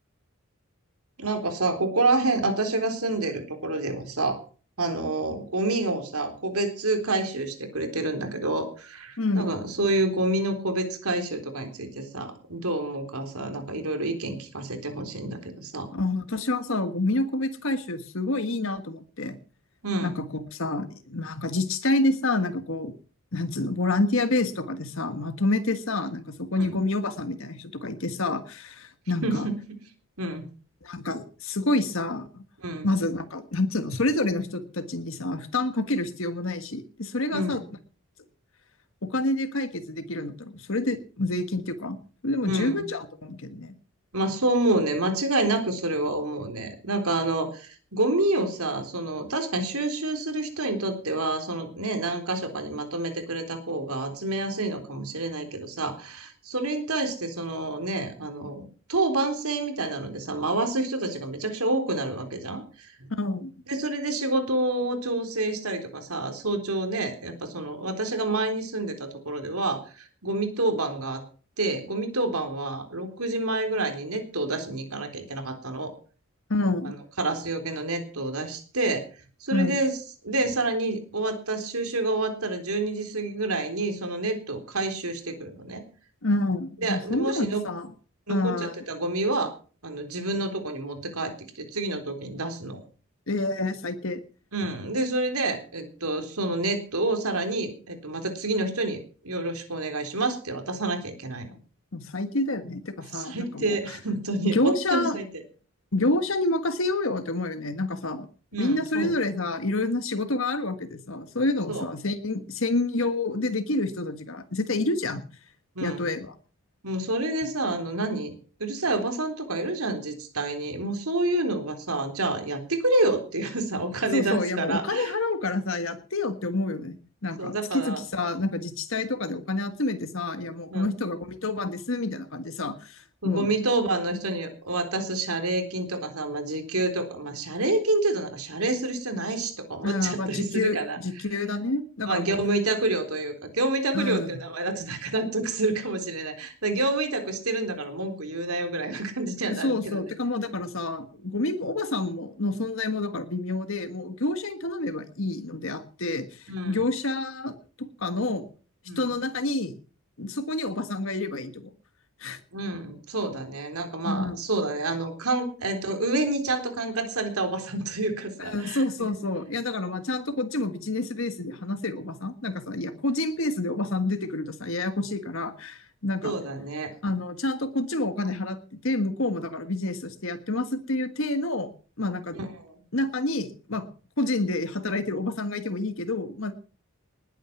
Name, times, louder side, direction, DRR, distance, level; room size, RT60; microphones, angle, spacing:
voice 1, 1.2-4.4 4.8-15.9 19.8-20.1 26.6-26.8 29.2-29.5 30.2-30.5 32.6-32.9 37.3-37.6 42.4-42.8 44.1-63.1 63.7-68.9 69.3-71.2 71.6-75.9 76.8-79.0 79.4-79.9 80.2-85.8 86.8-87.6 88.3-89.5 89.8-92.8 94.5-101.6 103.1-105.4 108.5-109.1 111.7-111.9 115.8-116.0 116.8-118.3 118.6-125.1 127.4-128.0 130.7-130.9 133.2-141.0 142.1-150.1 156.5-156.8 158.9-159.1 162.5-169.1 176.2-176.9 182.3-182.7, right 2 dB, 85° right, 7 dB, 3.8 m, -28 dB
voice 2, 9.2-9.5 15.9-19.4 20.0-22.9 23.3-29.5 30.8-32.4 32.8-37.6 39.0-42.0 42.2-43.7 63.1-63.5 76.5-77.0 79.5-79.8 86.2-87.9 88.3-88.8 93.3-94.2 101.9-104.0 104.4-105.2 105.9-108.3 108.5-115.2 115.8-116.3 124.1-133.5 139.8-142.4 143.9-144.3 149.5-158.4 158.9-159.7 160.2-161.6 162.2-162.4 164.0-164.4 168.4-176.3 177.0-178.6 178.8-181.7 182.0-182.4 182.9-183.9 184.2-186.5, left 2 dB, 70° left, 9 dB, 1.5 m, -28 dB
20.5 x 9.2 x 6.0 m, 0.39 s
head